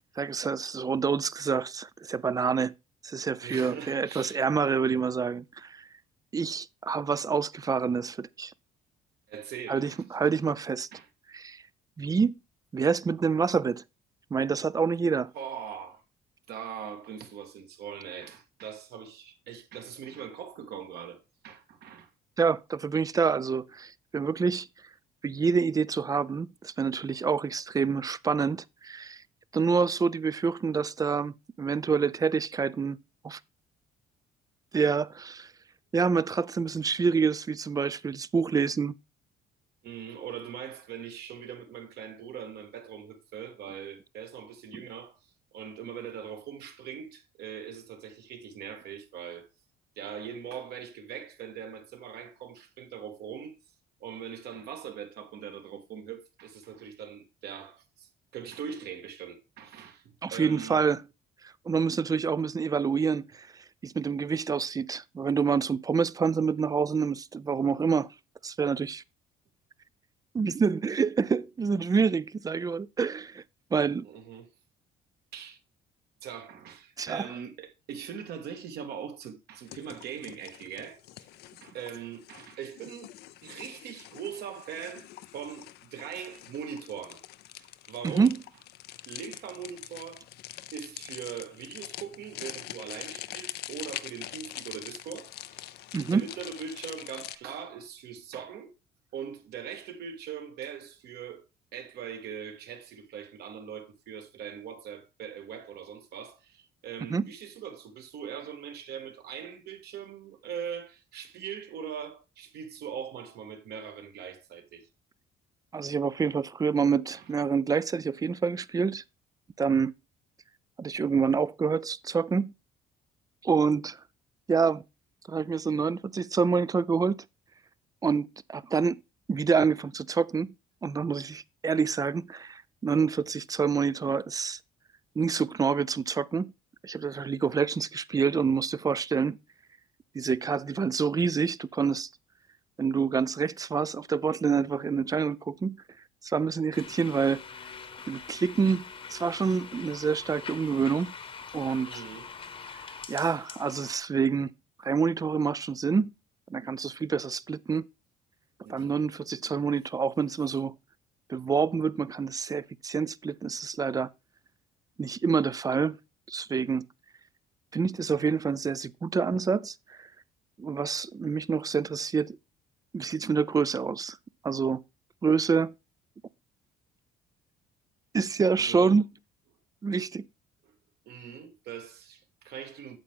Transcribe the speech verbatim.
Sag, das hast du unter uns gesagt. Das ist ja Banane. Das ist ja für, für etwas Ärmere, würde ich mal sagen. Ich habe was Ausgefahrenes für dich. Erzähl. Halt dich, halt dich mal fest. Wie wär's mit einem Wasserbett? Ich meine, das hat auch nicht jeder. Boah, da bringst du was ins Rollen, ey. Das habe ich echt, das ist mir nicht mal in den Kopf gekommen gerade. Ja, dafür bin ich da. Also, ich bin wirklich für jede Idee zu haben. Das wäre natürlich auch extrem spannend. Ich habe nur so die Befürchtung, dass da eventuelle Tätigkeiten auf der ja, Matratze ein bisschen schwierig ist, wie zum Beispiel das Buch lesen. Mm, Oder du meinst, wenn ich schon wieder mit meinem kleinen Bruder in meinem Bett rumhüpfe, weil der ist noch ein bisschen jünger und immer wenn er da drauf rumspringt, äh, ist es tatsächlich richtig nervig, weil ja, jeden Morgen werde ich geweckt, wenn der in mein Zimmer reinkommt, springt darauf rum und wenn ich dann ein Wasserbett habe und der da drauf rumhüpft, ist es natürlich dann, ja, könnte ich durchdrehen bestimmt. Auf jeden Ähm, Fall. Und man muss natürlich auch ein bisschen evaluieren, wie es mit dem Gewicht aussieht. Weil wenn du mal so einen Pommespanzer mit nach Hause nimmst, warum auch immer, das wäre natürlich ein bisschen, ein bisschen schwierig, sage ich mal. Weil, mhm. Tja, tja, ähm, ich finde tatsächlich aber auch zu, zum Thema Gaming-Ecke, gell? Ähm, ich bin ein richtig großer Fan von drei Monitoren. Warum? mhm, Linker Monitor ist für Videos gucken, während du alleine spielst, oder für den Teamspeak oder Discord. Der mhm, mittlere Bildschirm, ganz klar, ist fürs Zocken. Und der rechte Bildschirm, der ist für etwaige Chats, die du vielleicht mit anderen Leuten führst, für deinen WhatsApp, äh, Web oder sonst was. Ähm, mhm. Wie stehst du dazu? Bist du eher so ein Mensch, der mit einem Bildschirm äh, spielt oder spielst du auch manchmal mit mehreren gleichzeitig? Also ich habe auf jeden Fall früher mal mit mehreren gleichzeitig auf jeden Fall gespielt. Dann hatte ich irgendwann aufgehört zu zocken. Und ja, da habe ich mir so einen neunundvierzig Zoll Monitor geholt und habe dann wieder angefangen zu zocken. Und dann muss ich ehrlich sagen, neunundvierzig Zoll Monitor ist nicht so knorke zum Zocken. Ich habe da League of Legends gespielt und musste vorstellen, diese Karte, die war halt so riesig, du konntest, wenn du ganz rechts warst, auf der Botlane einfach in den Jungle gucken. Das war ein bisschen irritierend, weil mit Klicken, es war schon eine sehr starke Umgewöhnung. Und Mhm. ja, also deswegen, drei Monitore macht schon Sinn. Dann kannst du es viel besser splitten. Beim neunundvierzig Zoll Monitor, auch wenn es immer so beworben wird, man kann das sehr effizient splitten, ist es leider nicht immer der Fall. Deswegen finde ich das auf jeden Fall ein sehr, sehr guter Ansatz. Was mich noch sehr interessiert, wie sieht es mit der Größe aus? Also Größe ist ja Also, schon wichtig. mhm, das kann ich dir nur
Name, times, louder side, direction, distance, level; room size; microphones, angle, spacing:
voice 1, 0.2-2.7 3.0-5.9 6.3-8.5 9.7-10.9 11.3-11.6 12.0-12.3 12.7-13.8 14.3-15.3 22.4-24.7 25.2-29.2 29.5-33.0 33.2-33.4 34.7-35.5 35.9-38.9 44.7-44.8 60.2-61.0 61.7-68.1 68.4-69.0 70.3-73.4 73.7-74.1 77.0-77.2 88.0-88.4 95.9-96.2 107.1-107.2 115.7-119.0 119.6-119.9 120.8-122.5 123.4-124.0 124.5-124.8 125.3-127.2 128.0-129.0 129.3-130.5 130.8-134.6 135.2-136.5 136.8-139.4 140.1-142.1 142.8-145.8 146.2-147.4 148.1-151.1 151.5-151.9 153.1-154.5 154.8-156.1 156.5-157.8 158.7-160.7 161.3-164.1 165.0-166.0 166.3-166.8 167.7-170.1 170.6-172.4 172.9-174.2 174.4-174.8 175.2-175.7 178.1-179.1 179.8-180.3, right 5 dB, 20° right, 0.4 m, -27 dB
voice 2, 3.4-4.4 9.3-10.0 10.9-11.1 15.3-16.0 16.5-22.1 39.8-45.2 45.5-49.5 50.0-53.6 54.0-60.8 74.0-74.5 75.3-75.6 76.2-81.0 81.6-83.1 83.4-87.2 87.6-88.3 89.1-90.3 90.7-95.7 96.1-98.7 99.1-101.4 101.7-114.9 117.1-117.2 151.9-152.3 153.0-153.3 158.6-159.0 178.5-179.0 180.6-180.7 181.1-183.0, right 8 dB, 75° right, 1.8 m, -41 dB
sound 1, 79.7-97.4, left 14 dB, 75° left, 0.6 m, -44 dB
sound 2, 146.7-154.0, left 5 dB, 30° left, 1.0 m, -44 dB
8.8 x 7.3 x 3.5 m
cardioid pair, 110°, 17 cm